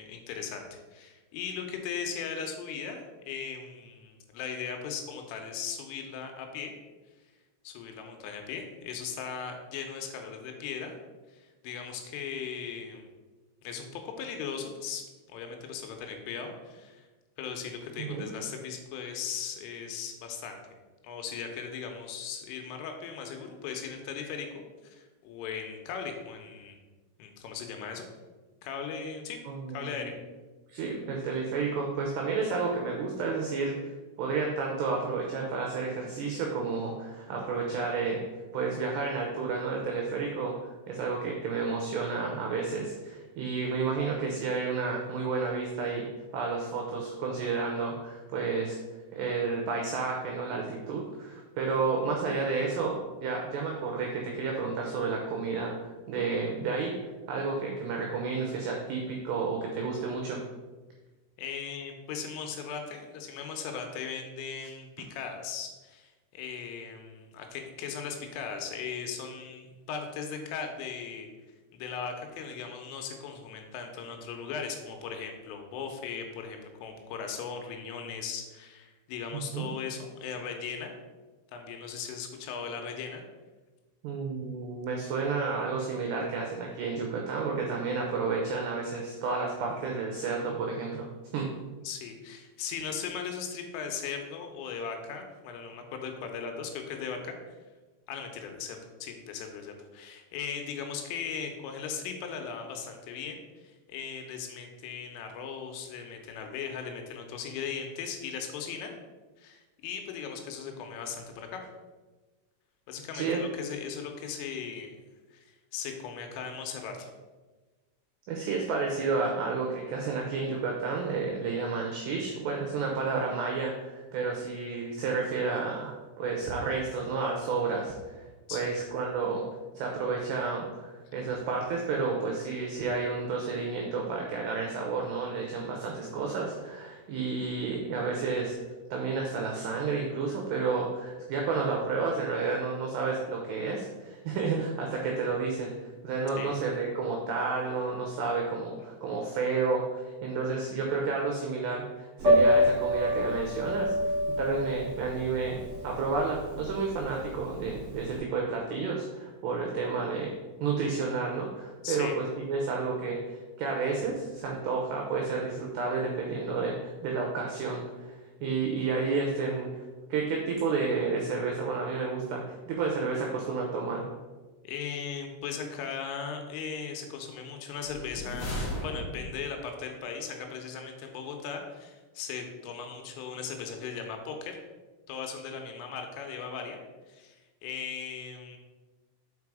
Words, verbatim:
Interesante. Y lo que te decía de la subida, em, la idea pues como tal es subirla a pie, subir la montaña a pie. Eso está lleno de escalones de piedra. Digamos que es un poco peligroso, pues obviamente nos toca tener cuidado, pero sí lo que te digo, el desgaste físico es, es bastante. O si ya quieres, digamos, ir más rápido y más seguro, puedes ir en teleférico o en cable, o en, ¿cómo se llama eso? Cable, sí, cable aéreo. Mm, sí, el teleférico, pues también es algo que me gusta, es decir, podría tanto aprovechar para hacer ejercicio como aprovechar, eh, pues viajar en altura, ¿no? El teleférico es algo que, que me emociona a veces y me imagino que sí hay una muy buena vista ahí para las fotos, considerando pues el paisaje, ¿no? La altitud. Pero más allá de eso, ya, ya me acordé que te quería preguntar sobre la comida de, de ahí. Algo que, que me recomiendes que sea típico o que te guste mucho. Eh, pues en Monserrate, la cima de Monserrate venden picadas. Eh, ¿a qué, qué son las picadas? Eh, son partes de, ca- de, de la vaca que, digamos, no se consumen tanto en otros lugares, como por ejemplo bofe, por ejemplo, como corazón, riñones, digamos, todo Ujú. eso. Eh, rellena, también no sé si has escuchado de la rellena. Mm, me suena a algo similar que hacen aquí en Yucatán, porque también aprovechan a veces todas las partes del cerdo, por ejemplo. Sí, si no estoy mal, eso es tripa de cerdo o de vaca. Bueno, no me acuerdo de cuál de las dos, creo que es de vaca. Ah, no, mentira, de cerdo. Sí, de cerdo, de cerdo. Eh, digamos que cogen las tripas, las lavan bastante bien. Eh, les meten arroz, les meten arvejas, les meten otros ingredientes y las cocinan. Y pues digamos que eso se come bastante por acá. Sí, Básicamente lo que se, eso es lo que se, se come acá en Monserrate. Eh, Sí, es parecido a algo que, que hacen aquí en Yucatán, eh, le llaman shish, bueno, es una palabra maya, pero sí se refiere a, pues, a restos, ¿no? A sobras, pues Sí. cuando se aprovechan esas partes, pero pues sí, sí hay un procedimiento para que agarren sabor, ¿no? Le echan bastantes cosas y a veces también hasta la sangre incluso, pero ya cuando la pruebas en realidad no, no sabes lo que es hasta que te lo dicen. O sea, no, no Sí. se ve como tal, no, no sabe como, como feo. Entonces, yo creo que algo similar sería esa comida que me mencionas. Tal vez me, me anime a probarla. No soy muy fanático de, de ese tipo de platillos por el tema de nutricional, ¿no? Pero Sí. pues sí es algo que, que a veces se antoja, puede ser disfrutable dependiendo de, de la ocasión. Y, y ahí, este, ¿qué, qué tipo de, de cerveza? Bueno, a mí me gusta. ¿Qué tipo de cerveza acostumbran tomar? Eh, pues acá eh, se consume mucho una cerveza, bueno, depende de la parte del país. Acá precisamente en Bogotá se toma mucho una cerveza que se llama Póker. Todas son de la misma marca, de Bavaria. Em,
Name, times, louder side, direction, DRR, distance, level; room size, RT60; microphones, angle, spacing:
voice 1, 0.0-6.7 7.6-10.9 11.3-13.0 13.6-15.0 15.3-17.1 17.4-20.6 21.0-26.8 27.2-28.1 28.6-29.4 29.7-30.1 61.4-71.3 71.7-80.9 81.5-83.2 91.8-97.4 98.1-108.9 109.4-111.6 112.9-114.9 115.3-117.1 128.5-128.8 146.4-146.6 161.8-162.2 174.6-184.6 185.1-186.8 187.1-188.6, left 6 dB, 80° left, 4 dB, 3.3 m, -38 dB
voice 2, 29.5-30.1 30.7-33.9 34.2-38.2 38.5-46.1 46.3-48.8 49.1-56.9 57.3-60.4 79.3-79.7 84.0-91.1 91.3-91.5 113.2-113.4 118.3-128.3 128.5-129.4 129.8-138.6 138.9-145.7 146.0-153.9 154.4-155.6 155.8-169.8 170.1-174.1, right 4 dB, 85° right, 0 dB, 2.4 m, -31 dB
Piano, 152.2-158.1, equal, 50° right, 1.7 m, -26 dB
sound 1, 177.8-179.6, left 1 dB, 50° left, 2.0 m, -36 dB
6.7 x 4.8 x 4.8 m, 1.3 s
omnidirectional pair, 5.9 m